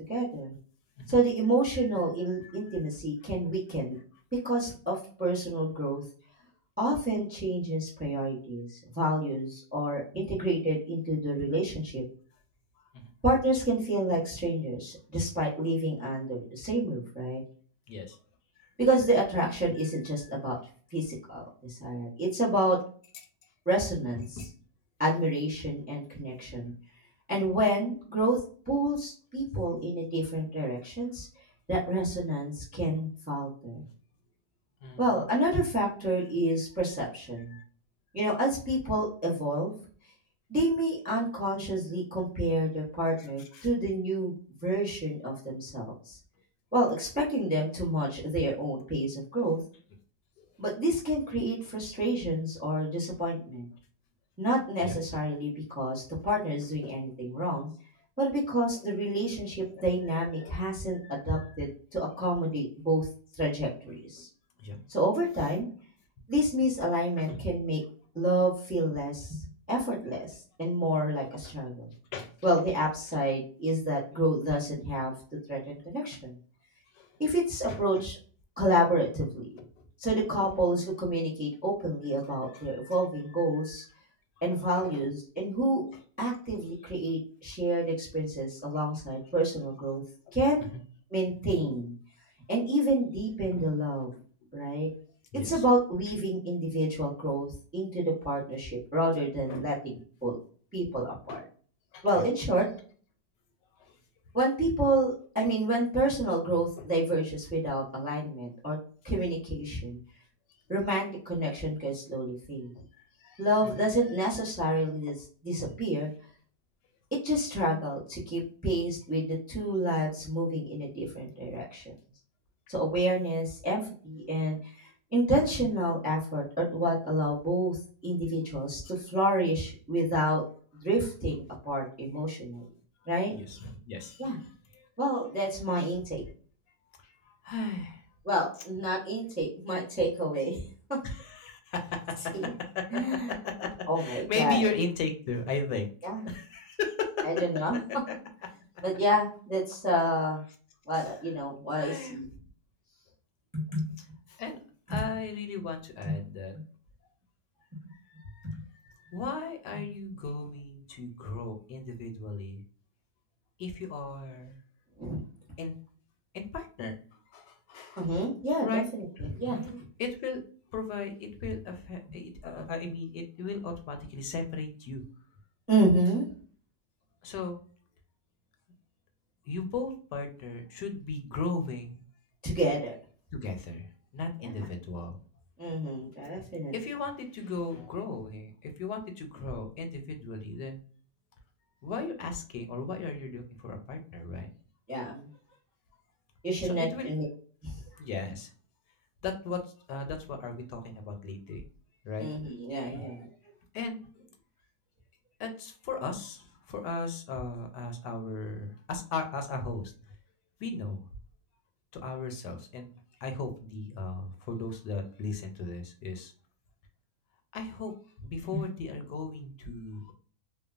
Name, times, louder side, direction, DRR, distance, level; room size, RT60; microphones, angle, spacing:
voice 1, 0.1-0.5 1.1-4.0 4.4-6.0 6.8-12.0 13.2-17.4 18.8-20.6 20.9-22.8 23.7-24.2 25.0-26.7 27.3-28.4 28.7-31.3 31.7-33.8 35.0-37.5 38.1-39.8 40.5-44.3 44.6-46.2 46.7-49.6 50.6-53.7 54.4-57.7 58.2-63.1 63.3-64.3 64.9-65.7 66.3-67.8 68.1-71.9 72.4-75.1 75.5-76.3 77.2-78.2 78.6-79.6 80.0-83.8 84.4-85.8 86.2-90.0 90.3-90.7 91.1-91.9 92.5-94.1 94.5-94.9 95.4-99.9 100.2-100.4 100.7-101.4 102.0-102.6 104.3-108.8 109.0-110.0 110.7-112.7 113.4-116.1 117.2-121.9 122.7-130.4 130.8-132.6 133.1-133.3 134.2-134.4 135.0-136.2 138.2-140.6 140.9-141.0 142.3-142.5 142.9-143.3 143.9-144.6 146.0-146.2 147.2-147.8 148.8-150.4 150.9-152.2 153.5-153.9 154.9-155.0 156.0-156.1 158.4-158.6 165.0-165.2 168.0-169.0 169.3-169.8 175.7-176.3 182.4-182.9 184.4-184.7 185.6-186.7 194.9-195.3 196.4-197.3 197.6-197.8 202.2-203.3 218.5-218.6, right 1 dB, 15° right, -3 dB, 0.3 m, -29 dB
voice 2, 2.4-2.8 4.7-4.8 12.9-13.1 17.9-18.2 24.1-24.5 34.8-35.3 37.5-37.6 43.2-43.3 43.5-43.7 50.4-50.5 54.8-54.9 56.8-56.9 59.6-60.1 60.3-60.6 61.0-61.5 63.9-64.0 64.6-64.8 67.2-67.4 71.4-71.5 72.1-72.3 76.1-76.2 76.9-77.1 77.7-77.8 79.6-79.8 80.4-80.8 82.5-83.0 83.4-83.7 84.5-85.0 90.3-90.4 90.7-90.8 93.5-93.7 95.3-95.6 99.5-99.7 101.3-101.4 101.9-102.2 103.8-104.0 106.8-106.9 112.8-113.8 114.6-114.7 115.6-115.7 124.2-124.3 133.3-134.9 137.0-138.1 141.0-147.4 147.7-147.8 148.1-148.2 151.7-152.2 154.3-154.6 154.9-156.5 158.1-162.6 163.6-164.6 165.6-165.8 166.3-167.0 167.3-168.1 168.6-168.9 169.2-169.4 170.0-170.4 170.7-175.0 177.2-177.6 179.5-182.0 183.3-183.9 184.1-185.2 186.4-190.8 191.8-194.5 196.6-197.1 198.0-198.5 199.2-201.6 202.0-202.3 202.9-203.1 203.7-204.3 205.4-209.9 210.6-211.1 211.9-212.9 213.2-216.3 217.5-220.1, left 4 dB, 85° left, 5 dB, 1.2 m, -37 dB
2.8 x 2.1 x 2.4 m, 0.42 s
omnidirectional pair, 1.8 m